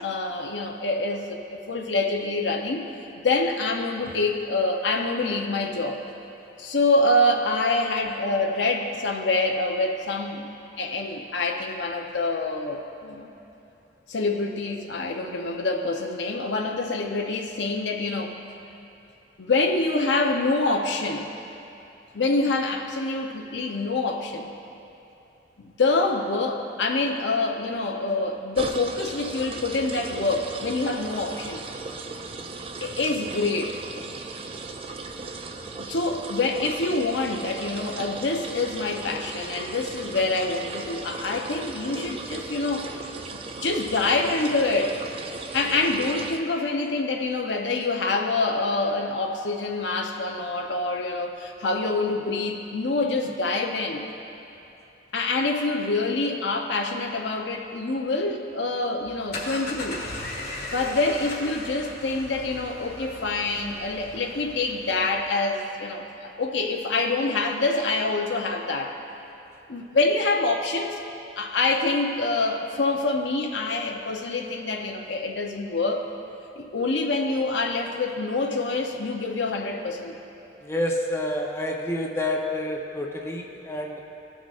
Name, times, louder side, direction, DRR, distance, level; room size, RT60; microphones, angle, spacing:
voice 1, 0.0-2.9 3.2-6.0 6.6-10.5 10.8-13.3 14.1-18.4 19.4-21.3 22.1-24.5 25.6-31.6 32.8-33.8 35.9-45.0 45.5-54.1 55.1-60.0 60.7-68.9 69.7-71.0 71.4-76.1 76.6-80.2, left 3 dB, 85° left, 2 dB, 0.7 m, -26 dB
sound 1, 28.5-46.4, right 3 dB, 35° right, 0.4 m, -37 dB
sound 2, 59.0-65.4, left 2 dB, 65° left, 1.3 m, -37 dB
voice 2, 80.6-84.0, left 1 dB, 15° left, 0 dB, 0.7 m, -28 dB
17.5 x 6.2 x 2.4 m, 2.9 s
head